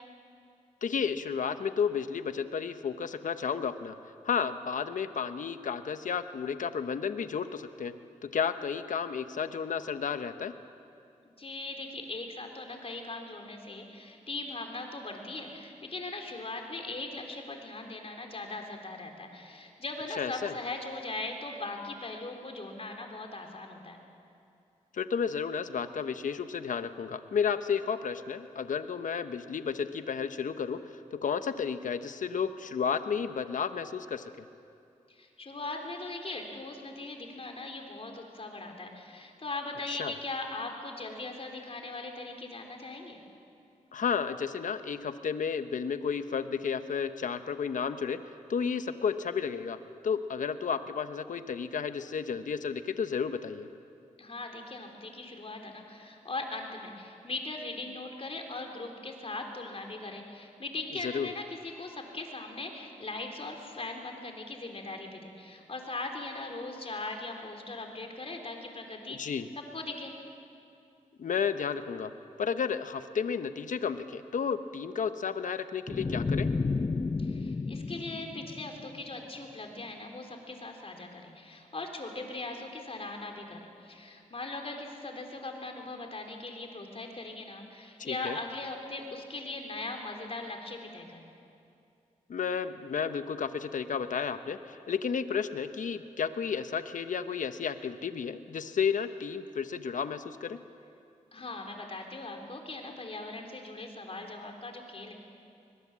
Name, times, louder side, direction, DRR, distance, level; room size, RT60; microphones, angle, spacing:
voice 1, 0.8-3.9 4.2-7.9 8.2-10.5 20.2-20.5 24.9-34.3 39.9-40.1 43.9-48.2 48.5-49.8 50.0-53.7 61.0-61.3 69.1-69.5 71.2-72.1 72.4-76.5 88.0-88.4 92.3-100.6, left 6 dB, 70° left, 10 dB, 1.0 m, -32 dB
voice 2, 11.4-24.0 35.1-43.2 54.2-70.1 77.2-91.3 101.3-105.1, left 2 dB, 45° left, 3 dB, 4.0 m, -40 dB
sound 1, 75.9-79.1, left 4 dB, 30° left, 0.6 m, -32 dB
22.0 x 21.0 x 7.5 m, 2.5 s
cardioid pair, 50°, 14 cm